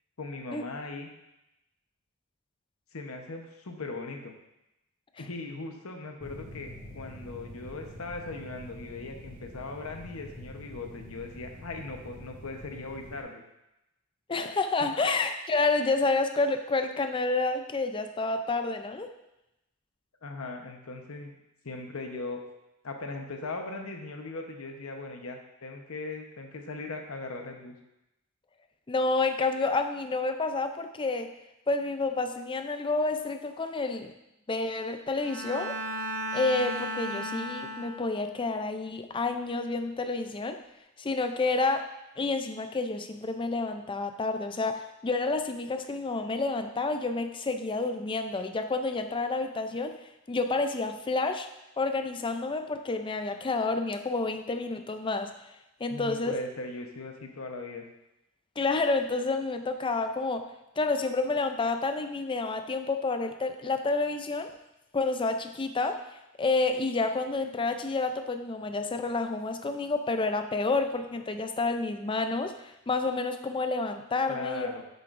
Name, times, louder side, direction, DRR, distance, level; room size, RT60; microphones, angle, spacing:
voice 1, 0.2-1.1 2.9-4.3 5.2-13.4 14.8-14.9 20.2-21.4 21.6-22.4 22.8-27.7 55.9-57.9 74.3-74.8, left 3 dB, 70° left, 3 dB, 1.0 m, -39 dB
sound 1, 6.2-13.2, equal, 35° right, 1.8 m, -46 dB
voice 2, 14.3-19.1 28.9-31.3 31.7-34.1 34.5-35.8 36.3-40.6 41.0-49.9 50.3-51.5 51.8-55.3 55.8-56.4 58.6-60.5 60.8-64.5 64.9-66.0 66.4-74.7, left 3 dB, 25° left, 7 dB, 0.4 m, -29 dB
Bowed string instrument, 35.2-38.4, right 1 dB, 80° right, 1.3 m, -35 dB
8.0 x 6.9 x 2.6 m, 0.90 s
head